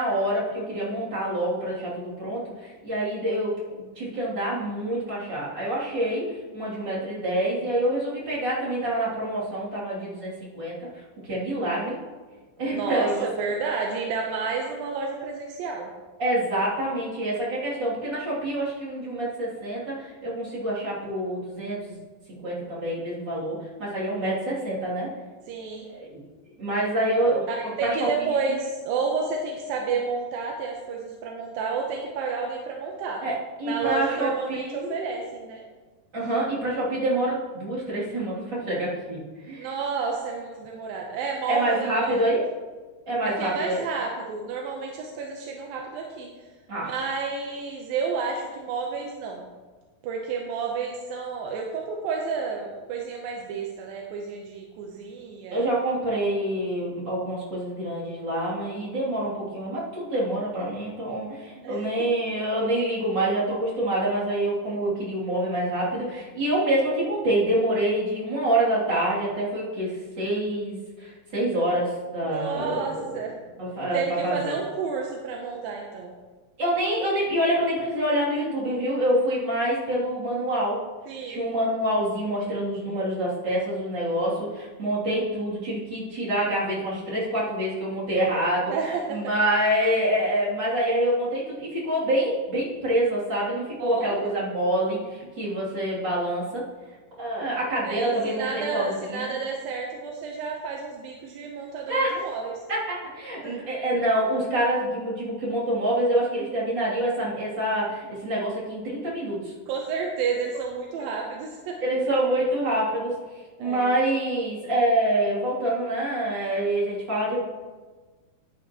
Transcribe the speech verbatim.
na hora, porque eu queria montar logo para deixar tudo pronto, e aí eu tive que andar muito para achar. Aí eu achei uma de um metro e dez, e aí eu resolvi pegar, também tava na promoção, tava de duzentos e cinquenta, o que é milagre. Nossa, verdade, ainda mais numa loja presencial. Exatamente, essa que é a questão, porque na Shopee eu acho que um de um metro e sessenta eu consigo achar por duzentos e cinquenta também, mesmo valor, mas aí é um metro e sessenta, né? Sim. Mas aí eu... Aí tem que depois, ou você tem que saber montar, ter as coisas para montar, ou tem que pagar alguém para montar. É, e na loja normalmente oferecem, né? Aham, uhum, e pra Shopee demora duas, três semanas para chegar aqui. Nossa, é muito demorado. É, é mais rápido aí? É mais aqui rápido. É mais rápido. Normalmente as coisas chegam rápido aqui. Ah. Mas eu acho que móveis não. Porque móveis são... Eu compro coisa, coisinha mais besta, né? Coisinha de cozinha. Eu já comprei algumas coisas grandes lá, mas demora um pouquinho. Mas tudo demora pra mim, então eu nem, eu nem ligo mais, já tô acostumada. Mas aí eu, como eu queria o móvel mais rápido, e eu mesma que montei. Demorei de uma hora da tarde até foi o quê? Seis, seis horas da... Nossa! Pra, teve que fazer um curso pra montar, então. Eu nem, eu nem, olha, eu nem precisei olhar no YouTube, viu? Eu fui mais pelo manual. Sim. Tinha um manualzinho mostrando os números das peças do negócio. Montei tudo, tive que tirar a gaveta umas três, quatro vezes que eu montei errado. mas, mas aí eu montei tudo e ficou bem, bem presa, sabe? Não ficou aquela coisa mole que você balança. A cadeira também não tem sozinha. Se nada der certo, você já faz uns bicos de montador de móveis. É, não, os caras tipo, tipo, que montam móveis, eu acho que eles terminariam essa, essa, esse negócio aqui em trinta minutos. Com certeza, eles são muito rápidos. Eles são muito rápidos. É. Mas, é, voltando, né, a gente fala de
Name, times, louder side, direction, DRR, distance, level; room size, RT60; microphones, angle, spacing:
voice 1, 0.0-10.8 11.2-12.0 12.6-13.2 16.2-21.9 22.4-25.1 25.9-26.2 26.6-28.3 33.2-35.2 36.1-39.7 41.5-42.5 43.1-43.8 46.7-46.9 55.5-73.2 73.6-74.5 76.6-80.8 81.3-96.6 97.2-99.3 101.9-102.3 102.7-109.5 111.8-113.1 113.6-117.4, right 1 dB, 30° right, -8 dB, 3.0 m, -26 dB
voice 2, 12.7-15.9 25.5-25.9 27.5-33.2 33.7-35.6 39.6-42.2 43.2-46.5 46.8-49.5 50.0-55.7 61.6-61.8 72.2-73.3 73.9-76.1 81.1-81.4 88.7-89.2 93.8-94.3 97.8-102.6 103.4-103.6 109.7-111.8 113.6-113.9, right 5 dB, 75° right, 0 dB, 2.4 m, -31 dB
11.5 x 9.6 x 3.0 m, 1.3 s
omnidirectional pair, 4.5 m